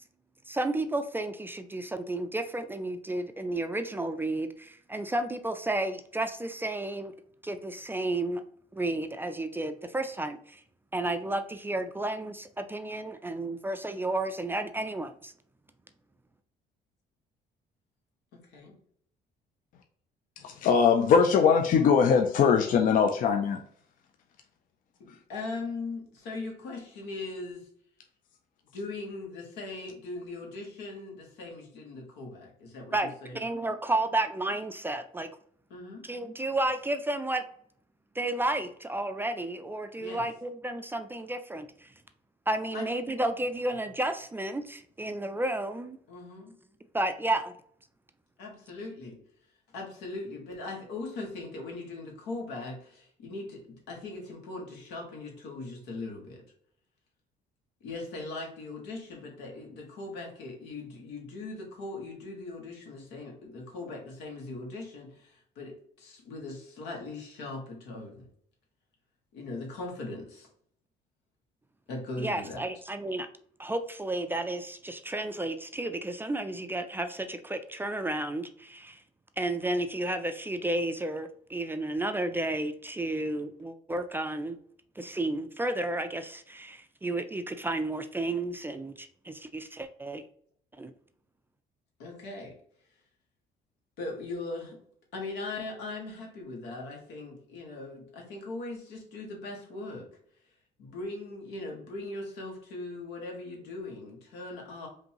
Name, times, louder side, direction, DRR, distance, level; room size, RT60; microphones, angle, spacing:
voice 1, 0.5-7.1 7.4-8.4 8.7-10.6 10.9-15.3 32.9-35.3 36.0-37.4 38.2-41.9 42.5-46.0 46.9-47.5 72.2-73.3 73.6-79.0 79.4-84.6 85.0-90.2 90.8-90.9, right 2 dB, 10° right, 8 dB, 0.3 m, -32 dB
voice 2, 18.3-18.8 25.0-27.7 28.7-33.4 35.7-36.0 40.0-40.2 42.7-42.9 46.1-46.5 48.4-49.2 49.7-56.4 57.8-68.3 69.3-70.5 71.9-72.6 92.0-92.5 94.0-94.8 95.1-100.1 100.8-104.9, left 2 dB, 90° left, 0 dB, 1.6 m, -40 dB
voice 3, 20.4-23.6, left 6 dB, 55° left, 5 dB, 0.5 m, -21 dB
5.2 x 2.7 x 3.0 m, 0.62 s
cardioid pair, 110°, 17 cm